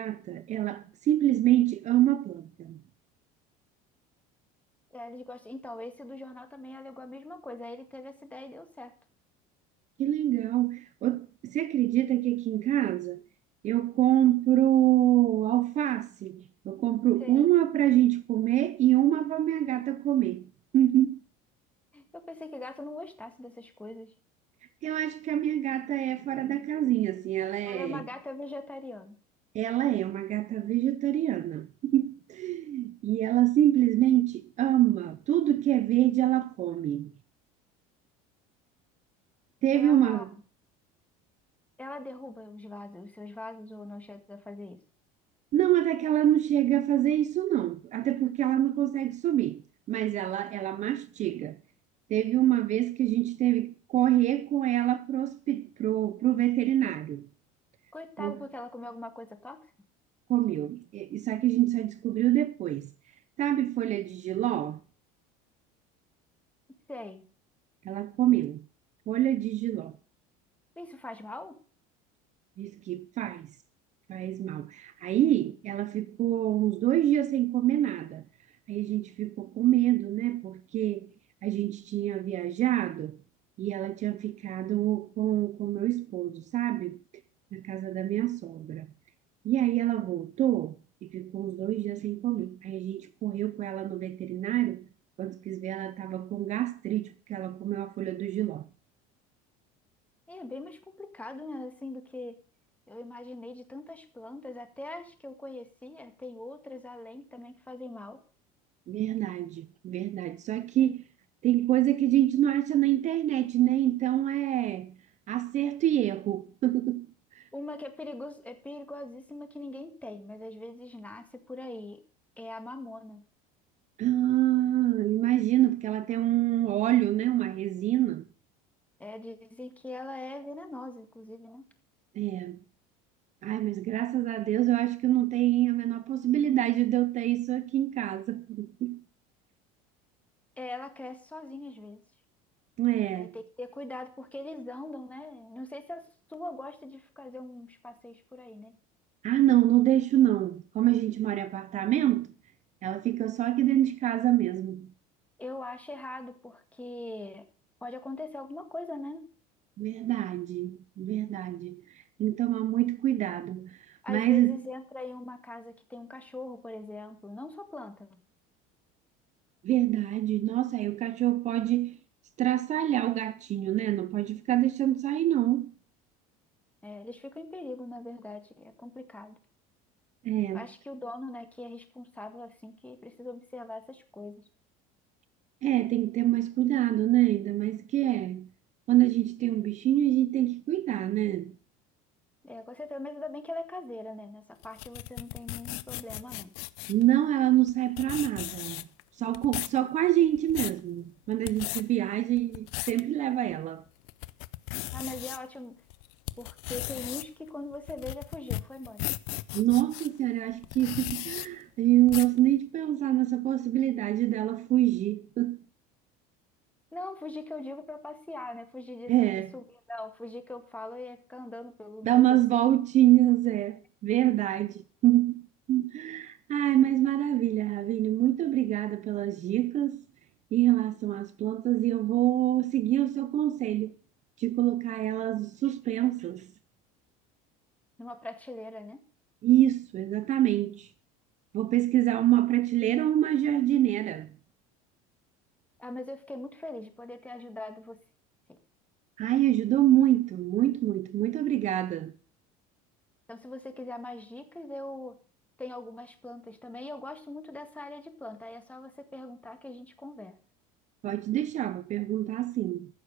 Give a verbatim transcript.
Ela simplesmente ama a planta. É, eles gostam. Então, esse do jornal também alegou a mesma coisa. Aí ele teve essa ideia e deu certo. Que legal. Você acredita que aqui em casa eu compro alface? Eu compro Sim. uma pra gente comer e uma pra minha gata comer. Eu pensei que gata não gostasse dessas coisas. Eu acho que a minha gata é fora da casinha, assim, ela é... Ela é uma gata vegetariana. Ela é uma gata vegetariana. E ela simplesmente ama. Tudo que é verde, ela come. Teve ela, uma... Ela derruba os vasos, os seus vasos, ou não chega a fazer isso? Não, até que ela não chega a fazer isso, não. Até porque ela não consegue subir. Mas ela, ela mastiga. Teve uma vez que a gente teve que correr com ela pro, pro, pro veterinário. Coitado, porque ela comeu alguma coisa tóxica? Comeu. Isso aqui a gente só descobriu depois. Sabe folha de jiló? Sei. Ela comeu. Folha de jiló. Isso faz mal? Diz que faz. Faz mal. Aí, ela ficou uns dois dias sem comer nada. Aí a gente ficou com medo, né? Porque a gente tinha viajado e ela tinha ficado com o meu esposo, sabe? Na casa da minha sogra. E aí ela voltou e ficou uns dois dias sem comer. Aí a gente correu com ela no veterinário. Quando quis ver, ela estava com gastrite, porque ela comeu a folha do jiló. É bem mais complicado, né? Assim, do que eu imaginei, de tantas plantas. Até as que eu conhecia, tem outras além também que fazem mal. Verdade, verdade. Só que tem coisa que a gente não acha na internet, né? Então é acerto e erro. Uma que é, perigoso, é perigosíssima que ninguém tem, mas às vezes nasce por aí. É a mamona. Ah, imagino, porque ela tem um óleo, né? Uma resina. É, dizem que ela é venenosa, inclusive, né? É. Ai, mas graças a Deus eu acho que não tem a menor possibilidade de eu ter isso aqui em casa. É, ela cresce sozinha às vezes. É. Tem que ter cuidado, porque eles andam, né? Não sei se a sua gosta de fazer uns passeios por aí, né? Ah, não, não deixo não. Como a gente mora em apartamento, ela fica só aqui dentro de casa mesmo. Eu acho errado, porque pode acontecer alguma coisa, né? Verdade, verdade. Tem que tomar muito cuidado. Às Mas... vezes entra em uma casa que tem um cachorro, por exemplo, não só planta. Verdade. Nossa, aí o cachorro pode estraçalhar o gatinho, né? Não pode ficar deixando sair, não. É, eles ficam em perigo, na verdade. É complicado. É. Acho que o dono, né, que é responsável, assim, que precisa observar essas coisas. É, tem que ter mais cuidado, né? Ainda mais que é... Quando a gente tem um bichinho, a gente tem que cuidar, né? É, com certeza, mas ainda bem que ela é caseira, né? Nessa parte você não tem nenhum problema, não. Não, ela não sai pra nada. Só com, só com a gente mesmo. Quando a gente viaja, a gente sempre leva ela. Ah, mas é ótimo. Porque tem uns que quando você vê já fugiu, foi embora. Nossa senhora, eu acho que eu não gosto nem de pensar nessa possibilidade dela fugir. Não, fugir que eu digo pra passear, né? Fugir de é. subir, não. Fugir que eu falo e é ficar andando pelo... Dá umas voltinhas, é. Verdade. Ai, mas maravilha, Ravine. Muito obrigada pelas dicas em relação às plantas. E eu vou seguir o seu conselho de colocar elas suspensas. Numa prateleira, né? Isso, exatamente. Vou pesquisar uma prateleira ou uma jardineira. Ah, mas eu fiquei muito feliz de poder ter ajudado você. Ai, ajudou muito, muito, muito. Muito obrigada. Então, se você quiser mais dicas, eu tenho algumas plantas também. Eu gosto muito dessa área de planta. Aí é só você perguntar que a gente conversa. Pode deixar, vou perguntar sim.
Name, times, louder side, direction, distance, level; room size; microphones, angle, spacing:
voice 1, 0.0-2.8 10.0-13.2 13.6-20.5 20.7-21.2 24.8-28.1 29.5-37.1 39.6-40.3 45.5-49.6 49.9-51.6 52.1-57.3 58.2-58.4 60.3-62.9 63.4-64.8 67.8-68.6 69.1-70.0 72.6-73.5 74.1-78.2 78.7-81.1 81.4-83.2 83.6-87.0 87.5-88.9 89.4-94.9 95.2-98.7 108.9-111.0 111.4-114.9 115.3-117.1 117.3-117.4 124.0-128.3 132.2-132.6 133.4-139.0 142.8-143.4 149.2-152.3 152.8-154.9 159.8-164.6 169.6-172.0 172.4-175.7 180.2-180.6 185.6-188.5 188.9-191.5 196.9-198.8 199.2-203.8 209.5-215.6 219.1-219.5 222.0-230.0 230.5-233.9 234.4-236.5 239.4-240.9 241.5-244.3 249.2-252.1 261.0-262.9, right 13 dB, 40° right, 0.6 m, -26 dB
voice 2, 4.9-8.9 17.2-17.5 21.9-24.1 27.6-29.2 39.7-40.2 41.8-44.8 57.9-59.7 66.9-67.2 70.8-71.6 100.3-102.4 102.9-108.2 117.5-122.0 122.4-123.2 129.0-131.6 140.6-142.0 143.1-148.8 155.4-157.5 157.8-159.3 164.0-168.2 176.8-179.4 180.5-184.5 192.4-196.5 204.9-205.8 206.4-209.1 216.9-219.6 219.9-222.4 238.0-239.0 245.8-248.0 253.3-255.2 255.6-260.4, left 2 dB, 10° left, 2.0 m, -41 dB
sound 1, 194.6-197.0 197.7-197.8 198.0-199.0 199.3-199.8 200.3-200.8 201.3-201.8 202.4-203.0 203.5-203.6 204.1-205.4 205.9-210.1 210.6-211.5 212.1-212.4, left 21 dB, 75° left, 0.6 m, -36 dB
15.0 x 6.6 x 6.3 m
supercardioid pair, 115°, 18 cm